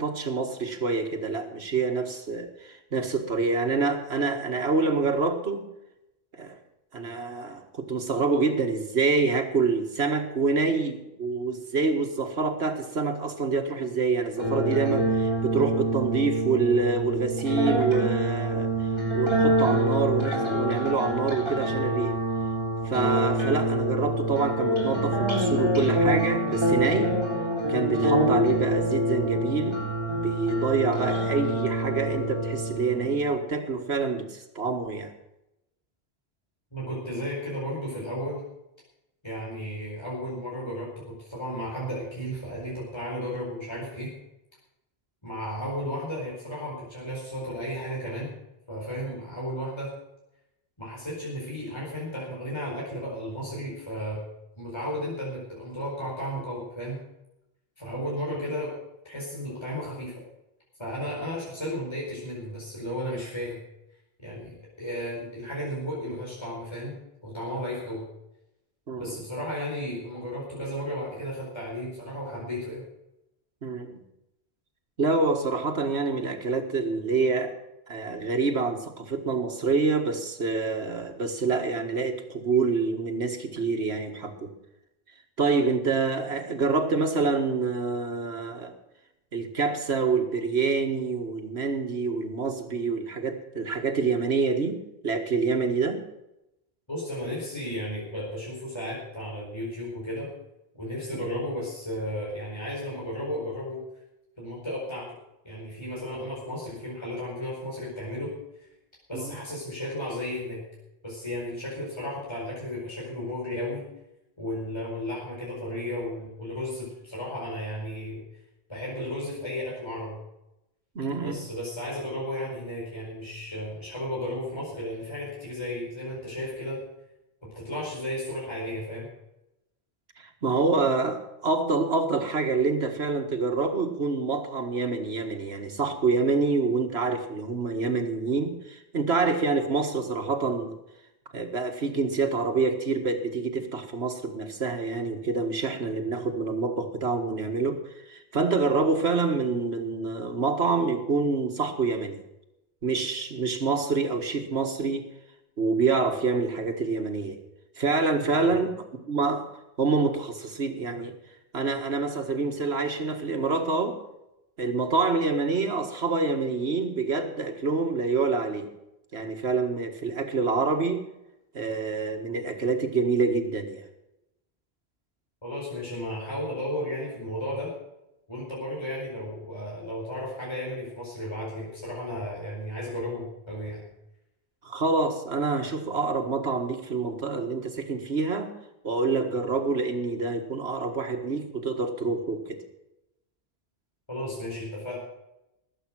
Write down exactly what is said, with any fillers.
ماتش مصري شويه كده، لا مش هي نفس نفس الطريقه. يعني انا انا انا اول لما جربته انا كنت مستغربه جدا، ازاي هاكل سمك وني، وازاي والزفاره بتاعت السمك اصلا دي هتروح ازاي؟ يعني الزفاره دي دايما بتروح بالتنظيف والغسيل ونحطه على النار ونعمله على النار وكده عشان الريح. فلا انا جربته طبعا، كان متنضف ومغسول وكل حاجه، بس ني كان بيتحط عليه بقى زيت زنجبيل بيضيع بقى اي حاجه انت بتحس ان هي نيه، وتاكله فعلا بتستطعمه يعني. انا كنت زيك كده برضو في الاول. يعني اول مره جربت كنت طبعا مع حد اكيل، فقال لي طب تعالى جرب ومش عارف ايه. مع اول واحده هي بصراحه ما كانتش عليها صوصات ولا اي حاجه كمان، ففاهم اول واحده ما حسيتش ان في، عارف انت احنا واخدين على الاكل بقى المصري، فمتعود انت انك تبقى متوقع طعم قوي، فاهم. فاول مره كده تحس ان الطعمه خفيفه. فانا انا شخصيا ما اتضايقتش منه، بس اللي هو انا مش فاهم يعني آه، الحاجه اللي في بقي ملهاش طعم، فاهم، وطعمها ضعيف قوي. بس مم. بصراحه يعني لما جربته كذا مره بعد كده خدت عليه بصراحه وحبيته يعني. مم. لا هو صراحة يعني من الأكلات اللي هي آه، غريبة عن ثقافتنا المصرية، بس آه، بس لا يعني لقيت قبول من ناس كتير يعني وحبوه. طيب أنت جربت مثلا آه، الكبسة والبرياني والمندي والمصبي والحاجات الحاجات اليمنية دي، الأكل اليمني ده؟ بص انا نفسي يعني ب- بشوفه ساعات على اليوتيوب وكده، ونفسي اجربه، بس آه، يعني عايز لما اجربه اجربه في المنطقه بتاعته. يعني في مثلا انا في مصر في محلات عندنا في مصر بتعمله، بس مم. حاسس مش هيطلع زي هناك. بس يعني الشكل بصراحه بتاع الاكل بيبقى شكله مغري قوي، وال- واللحمه كده طريه، وال- والرز بصراحه انا يعني بحب الرز في اي اكل عربي. مم. بس بس عايز اجربه يعني هناك، يعني مش مش حابب اجربه في مصر، لان في حاجات كتير زي زي ما انت شايف كده ما بتطلعش زي الصورة الحقيقية، فاهم. ما هو افضل افضل حاجه اللي انت فعلا تجربه يكون مطعم يمني يمني يعني صاحبه يمني، وانت عارف اللي هم يمنيين. انت عارف يعني في مصر صراحه بقى في جنسيات عربيه كتير بقت بتيجي تفتح في مصر بنفسها يعني وكده، مش احنا اللي بناخد من المطبخ بتاعهم ونعمله. فانت جربه فعلا من من مطعم يكون صاحبه يمني، مش مش مصري او شيف مصري وبيعرف يعمل الحاجات اليمنيه. فعلا فعلا هم هم متخصصين يعني. انا انا مثلا على سبيل المثال عايش هنا في الامارات اهو، المطاعم اليمنيه اصحابها يمنيين بجد، اكلهم لا يعلى عليه يعني. فعلا في الاكل العربي آه، من الاكلات الجميله جدا يعني. خلاص ماشي، ما هحاول ادور يعني في الموضوع ده. وانت برضو يعني لو لو تعرف حاجة يمني في مصر ابعت لي، بصراحة انا يعني عايز اجربه قوي يعني. خلاص انا هشوف اقرب مطعم ليك في المنطقه اللي انت ساكن فيها واقول لك جربه، لاني ده هيكون اقرب واحد ليك وتقدر تروحه وكده. خلاص ماشي اتفقنا.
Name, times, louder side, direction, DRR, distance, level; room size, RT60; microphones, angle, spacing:
voice 1, 0.0-5.6 6.4-6.6 6.9-18.9 19.1-22.2 22.8-27.1 27.7-29.9 30.2-35.1 68.9-69.0 73.6-74.0 75.0-77.5 77.9-84.5 85.4-88.7 89.3-96.0 101.1-101.3 109.1-109.3 121.0-121.4 130.2-140.7 141.3-152.2 152.8-155.0 155.6-157.4 157.8-158.7 159.1-159.5 159.8-161.2 161.5-164.0 164.6-168.7 169.1-171.0 171.5-173.8 184.6-188.5 188.8-192.6, right 4 dB, 85° right, 5 dB, 1.9 m, -27 dB
sound 1, 14.4-33.3, right 1 dB, 25° right, 4.3 m, -26 dB
voice 2, 36.7-38.4 39.2-44.1 45.2-48.3 48.7-49.9 50.8-54.2 54.6-57.0 57.8-58.8 59.0-60.2 60.8-63.6 64.2-67.0 67.2-68.0 69.0-72.8 96.9-100.3 100.7-103.8 104.4-105.2 105.4-108.3 108.6-108.7 109.1-110.6 111.0-113.9 114.4-118.2 118.7-120.2 121.2-126.8 127.4-129.1 158.3-158.6 175.4-177.7 178.3-183.8 194.1-195.0, equal, 25° left, -5 dB, 4.8 m, -34 dB
20.0 x 8.2 x 6.2 m, 0.89 s
omnidirectional pair, 1.1 m